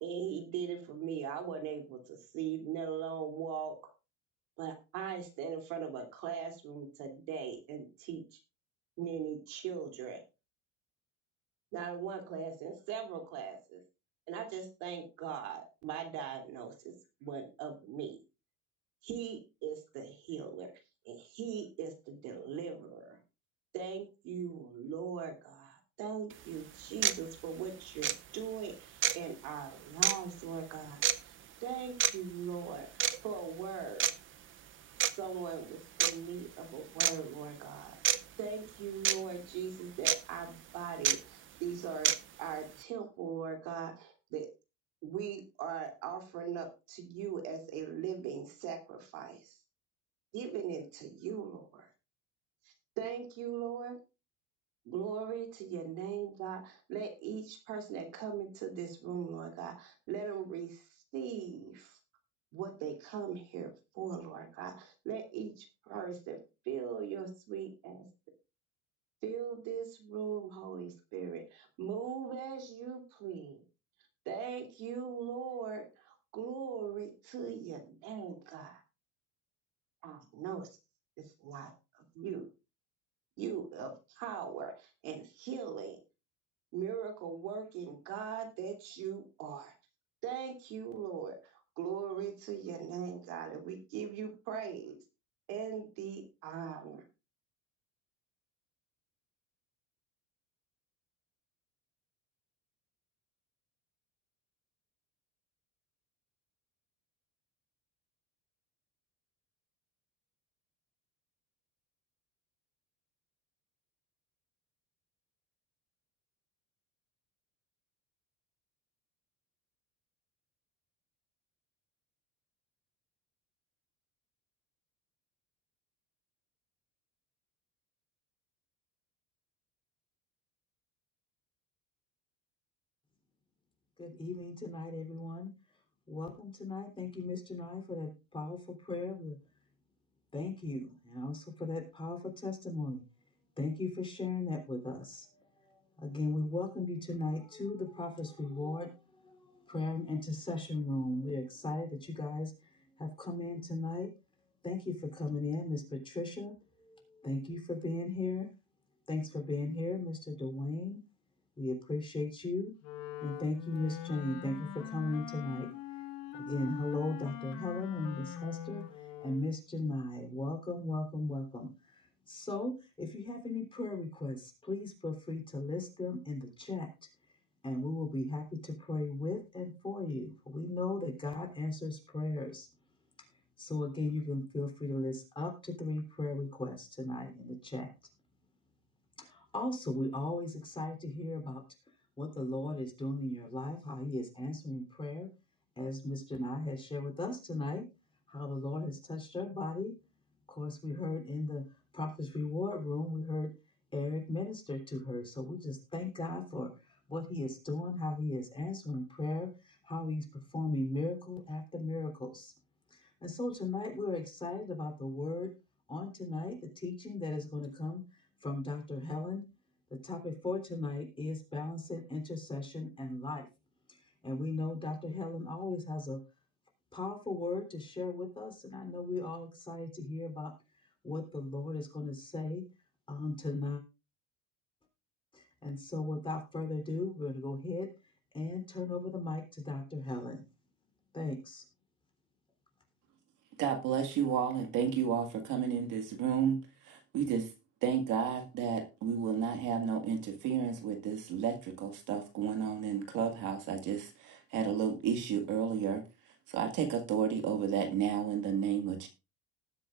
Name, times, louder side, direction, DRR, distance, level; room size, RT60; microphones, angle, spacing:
voice 1, 0.0-3.7 4.6-8.4 9.0-10.2 11.7-13.8 14.3-16.9 17.2-18.2 19.0-20.7 21.0-23.2 23.7-31.3 31.6-34.0 35.0-38.0 38.4-42.1 42.4-44.5 45.0-49.6 50.3-51.9 52.6-54.0 54.8-62.0 62.5-63.7 63.9-66.4 66.6-68.1 69.2-73.6 74.2-78.8 80.0-80.7 81.2-82.5 83.4-86.0 86.7-89.7 90.2-95.0 95.5-97.0, right 8 dB, 75° right, 5 dB, 3.1 m, -40 dB
sound 1, 26.3-26.4 27.0-27.2 28.0-28.2 29.0-29.2 30.0-30.1 31.0-31.2 32.0-32.1 33.0-33.2 34.0-34.1 35.0-35.1 36.0-36.1 37.0-37.1 38.0-38.2 39.0-39.2 40.0-40.2 41.0-41.2 42.0-42.2, right 11 dB, 35° right, 0.6 m, -27 dB
voice 2, 134.0-135.5 136.1-139.4 140.3-143.0 143.6-154.1 154.6-158.5 159.1-161.0 161.6-162.7 163.2-165.7 166.4-176.9 177.6-182.7 183.6-187.9 189.2-191.6 192.2-195.3 195.8-197.8 198.3-199.9 200.5-201.6 201.9-203.5 203.9-212.5 212.9-215.5 215.9-218.0 218.4-219.4 219.9-223.5 223.9-226.2 226.9-230.5 231.0-232.6 233.1-233.8 235.3-237.9 238.3-240.4 241.1-241.6, left 2 dB, 15° left, 3 dB, 3.4 m, -37 dB
Wind instrument woodwind instrument, 162.8-169.5, left 10 dB, 70° left, 1.5 m, -43 dB
voice 3, 243.6-247.5 247.8-256.0 256.5-259.1, right 8 dB, 60° right, 5 dB, 2.0 m, -32 dB
19.5 x 7.7 x 2.5 m, 0.27 s
cardioid pair, 125°, 35 cm